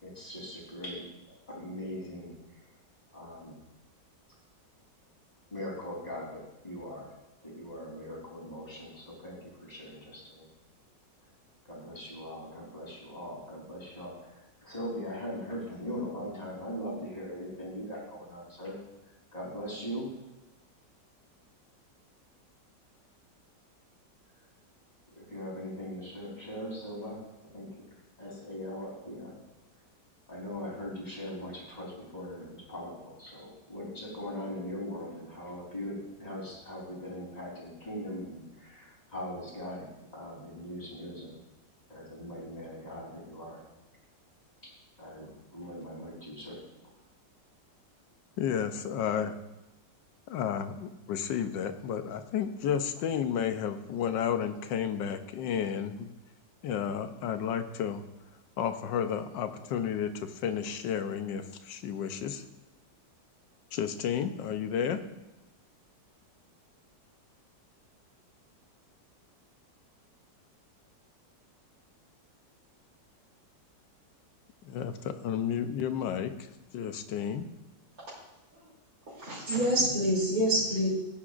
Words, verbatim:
it's just a great, amazing um, miracle of God that you are, that you are a miracle in motion. So thank you for sharing just today. God bless you all. God bless you all. God bless you all. Sylvia, I haven't heard from you in a long time. I'd love to hear anything you got going on, sir. God bless you. If you have anything to share, Sylvia, thank you. S A L, yeah. I know I've heard you share a bunch of twice before, and it was powerful. So what's going on in your world, and how have you, how's, how have you been impacting the kingdom, and how has God uh, been using you as a, as a mighty man of God that you are? I lend my mic to you, sir. Yes, I uh, received that, but I think Justine may have went out and came back in. Uh, I'd like to offer her the opportunity to finish sharing if she wishes. Justine, are you there? You have to unmute your mic, Justine. Yes, please. Yes, please.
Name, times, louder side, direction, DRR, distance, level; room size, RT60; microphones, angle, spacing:
voice 1, 0.0-2.7 3.1-3.6 5.5-7.1 7.4-10.5 11.6-18.8 19.3-20.1 25.2-27.8 28.2-29.4 30.3-41.4 41.9-43.6 45.0-46.6, equal, 25° left, -4 dB, 3.6 m, -40 dB
voice 2, 48.4-49.3 50.3-56.1 56.6-58.0 58.6-62.4 63.7-65.0 74.6-76.3 76.7-77.5, left 8 dB, 85° left, 9 dB, 1.4 m, -32 dB
voice 3, 79.1-80.9, equal, 50° right, -9 dB, 3.5 m, -27 dB
16.5 x 9.8 x 2.5 m, 0.97 s
omnidirectional pair, 1.9 m